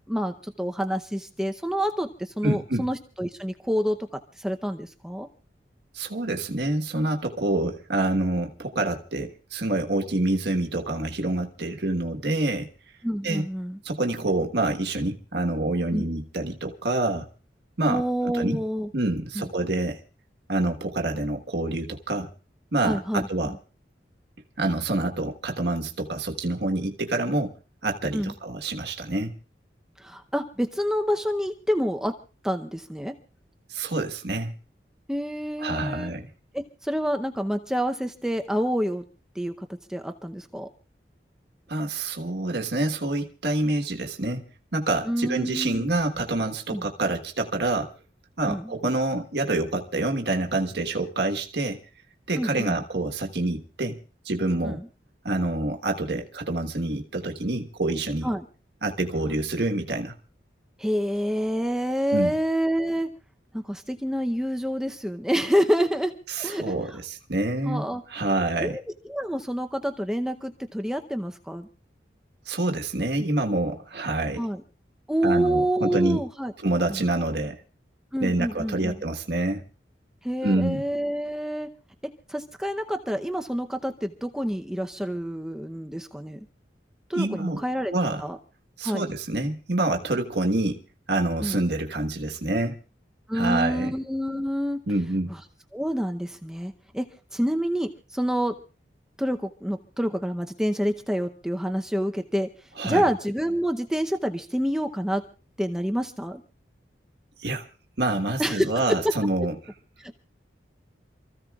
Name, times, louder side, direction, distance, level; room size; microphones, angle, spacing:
voice 1, 0.1-4.0 4.4-5.3 13.0-13.8 15.9-16.0 17.9-18.9 19.4-19.5 22.8-23.5 28.1-28.3 30.0-32.2 32.4-33.2 35.1-36.1 36.5-39.0 39.4-40.7 45.1-45.9 46.7-46.8 48.5-48.6 52.4-52.8 54.6-54.9 58.2-58.4 60.8-63.1 63.5-67.0 67.7-68.0 68.6-68.8 69.1-71.7 74.4-74.6 75.1-76.5 76.9-77.0 78.1-78.9 80.2-81.7 82.3-86.5 87.1-87.9 88.2-88.4 88.8-89.1 91.4-91.6 93.3-94.8 95.7-98.6 99.2-102.5 102.8-105.2 105.6-106.4 108.4-109.0 110.0-110.1, equal, 5° right, 0.7 m, -27 dB
voice 2, 2.4-2.9 5.9-12.7 13.2-13.5 13.8-17.3 17.8-18.6 18.9-20.0 20.5-22.3 22.7-23.6 24.6-27.5 27.8-29.4 33.7-34.5 35.6-36.3 41.7-44.4 44.7-47.9 48.4-51.8 52.3-54.0 54.2-54.8 55.2-58.3 58.8-60.1 62.1-62.3 66.3-68.8 72.4-74.5 75.2-76.2 76.6-77.6 78.2-79.6 80.4-80.8 87.1-87.6 87.9-88.2 88.8-90.8 91.1-92.8 93.3-93.9 94.9-95.3 102.8-103.0 107.4-107.7 108.0-109.5, right 2 dB, 70° right, 1.4 m, -27 dB
28.5 x 15.0 x 2.4 m
head